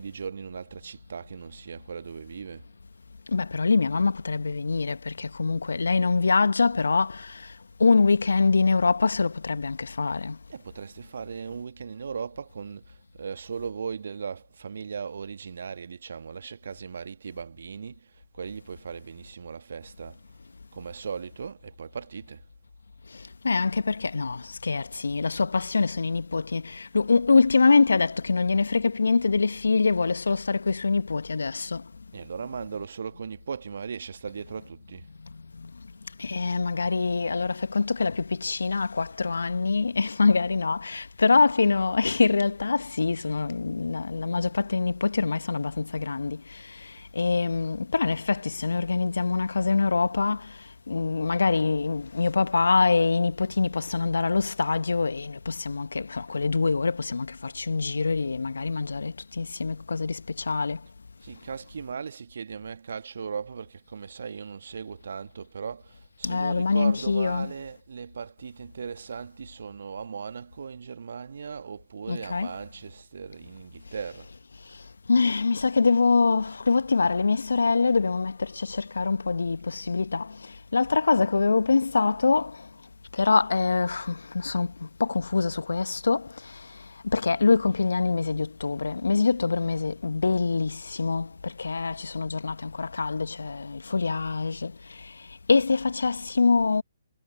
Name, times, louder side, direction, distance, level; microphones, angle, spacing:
voice 1, 0.0-2.7 10.5-20.2 20.7-22.4 32.1-35.1 61.2-74.3, right 6 dB, 60° right, 1.5 m, -38 dB
voice 2, 3.3-7.5 7.8-10.4 23.1-31.9 35.5-35.7 36.2-50.6 50.9-60.8 66.2-67.5 72.1-72.5 75.1-82.7 83.1-96.8, left 4 dB, 70° left, 1.7 m, -24 dB
figure-of-eight pair, 135°, 0 cm